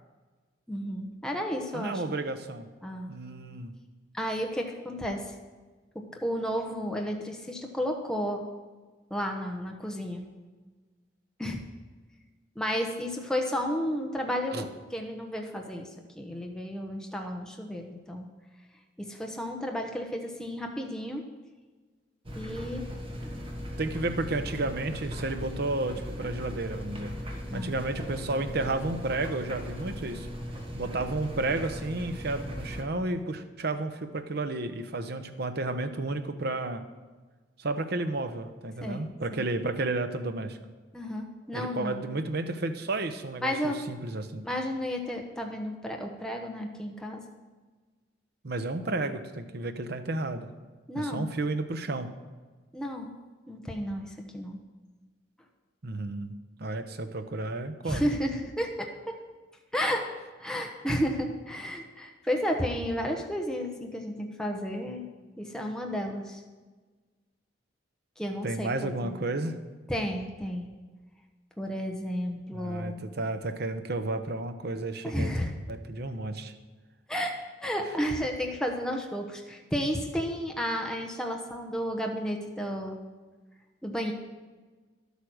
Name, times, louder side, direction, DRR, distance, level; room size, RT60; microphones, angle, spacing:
voice 1, 0.7-2.0 2.8-3.1 4.1-5.3 5.9-8.4 9.1-10.2 11.4-11.6 12.5-15.9 16.2-18.2 19.0-21.2 22.3-22.8 27.5-27.7 38.8-39.1 39.3-39.5 40.9-42.0 43.4-43.8 44.4-47.2 50.9-51.3 52.7-53.1 53.5-54.6 57.8-59.2 59.7-60.1 60.4-65.0 65.4-66.4 68.2-69.1 69.9-70.7 71.6-73.0 75.0-75.5 77.1-77.3 77.6-83.0 83.8-84.1, equal, 5° left, 1 dB, 1.1 m, -32 dB
voice 2, 1.7-2.7 3.1-3.7 14.5-14.7 23.8-27.1 27.5-30.3 30.7-36.8 37.6-40.6 41.5-44.4 48.4-50.5 50.9-52.1 55.8-56.3 56.6-58.0 68.4-69.6 72.5-75.3 75.7-76.5, right 2 dB, 60° right, 9 dB, 0.9 m, -32 dB
sound 1, 22.2-32.8, equal, 30° right, 1.6 m, -38 dB
11.5 x 8.3 x 6.2 m, 1.3 s
head